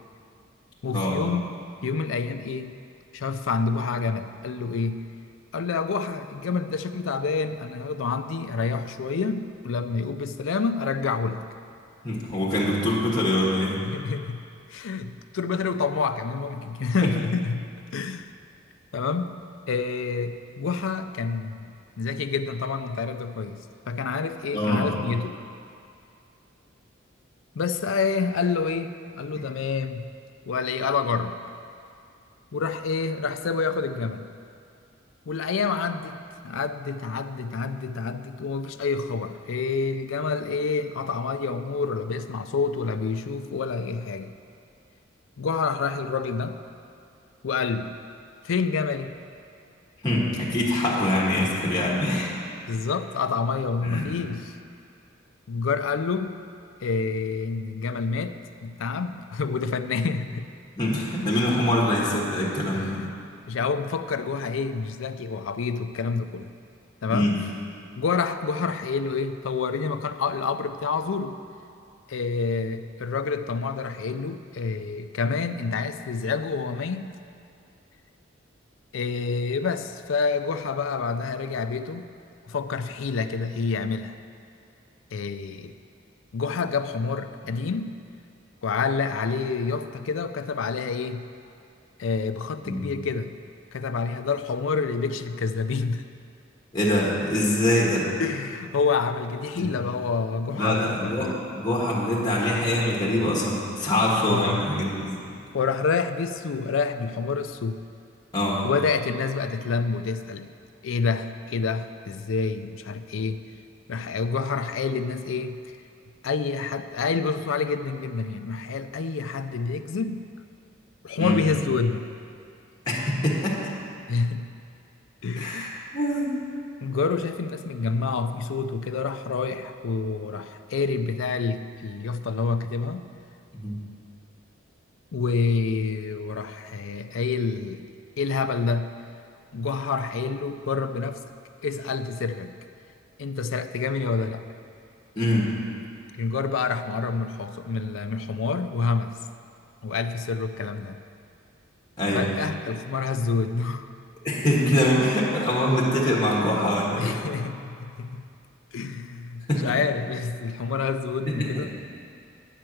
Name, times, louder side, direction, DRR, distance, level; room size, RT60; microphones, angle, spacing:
voice 1, 0.8-1.5 1.8-2.8 3.1-5.0 5.5-11.4 13.8-14.4 14.7-17.6 17.9-18.3 18.9-19.3 19.7-21.7 22.0-23.6 23.9-25.4 27.6-30.1 30.5-31.4 32.5-34.3 35.3-44.3 45.4-46.6 47.4-47.9 48.4-49.1 52.7-54.5 55.5-56.4 56.8-60.5 62.7-63.2 63.5-66.5 67.0-67.4 68.0-71.4 72.1-77.1 78.9-82.1 82.5-84.2 85.1-85.7 86.3-88.0 88.6-91.3 92.0-93.3 93.7-96.0 98.2-101.4 104.3-104.7 105.5-107.8 108.6-110.5 110.8-113.4 113.9-115.6 116.2-120.2 121.0-122.1 124.1-124.5 125.2-125.7 126.8-133.1 135.1-137.9 138.2-138.9 139.5-141.2 141.6-142.5 143.2-144.4 146.2-149.2 149.8-151.0 152.1-153.9 157.0-158.2 158.7-161.7, left 5 dB, 85° left, 10 dB, 0.4 m, -28 dB
voice 2, 12.0-13.8 17.0-17.1 24.5-24.9 50.0-52.3 53.8-54.1 60.8-63.0 67.1-67.3 92.6-92.8 96.7-98.1 99.5-99.7 100.5-105.1 108.3-108.6 121.2-121.4 122.8-123.7 125.4-126.3 133.5-133.8 145.2-145.5 152.0-152.3 154.2-157.2 159.5-159.7 161.3-161.6, left 1 dB, 20° left, -4 dB, 1.4 m, -24 dB
10.0 x 4.5 x 7.7 m, 2.4 s
head